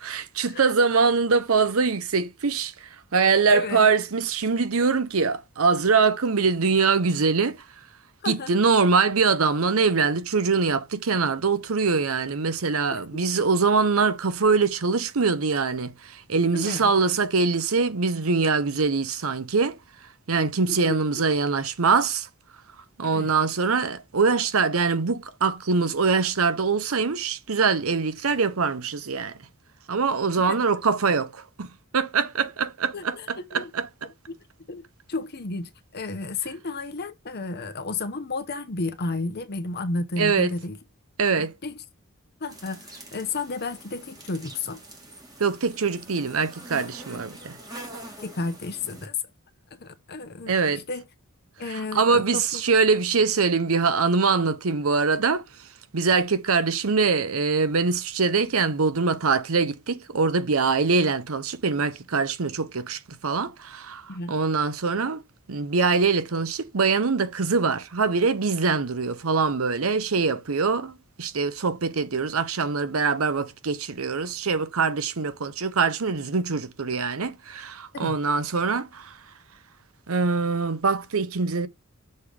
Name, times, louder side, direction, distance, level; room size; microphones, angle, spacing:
voice 1, 0.0-7.9 8.2-19.8 20.3-22.3 23.0-29.4 29.9-31.7 31.9-34.1 40.2-40.5 41.2-41.6 45.4-47.6 50.5-50.8 51.7-55.7 55.9-65.2 65.5-79.2 80.1-81.7, right 4 dB, 75° right, 0.8 m, -23 dB
voice 2, 3.5-3.9 8.2-8.5 12.9-13.0 16.5-16.9 23.0-23.3 30.4-30.6 32.9-33.7 34.3-34.4 34.7-34.8 35.1-40.8 41.4-41.8 42.4-44.8 48.2-49.2 49.8-51.0 51.6-52.6 56.3-56.4 64.1-64.3 77.9-78.2, left 3 dB, 50° left, 1.0 m, -32 dB
sound 1, 42.5-49.1, right 1 dB, 20° right, 2.1 m, -44 dB
6.6 x 3.6 x 4.8 m
head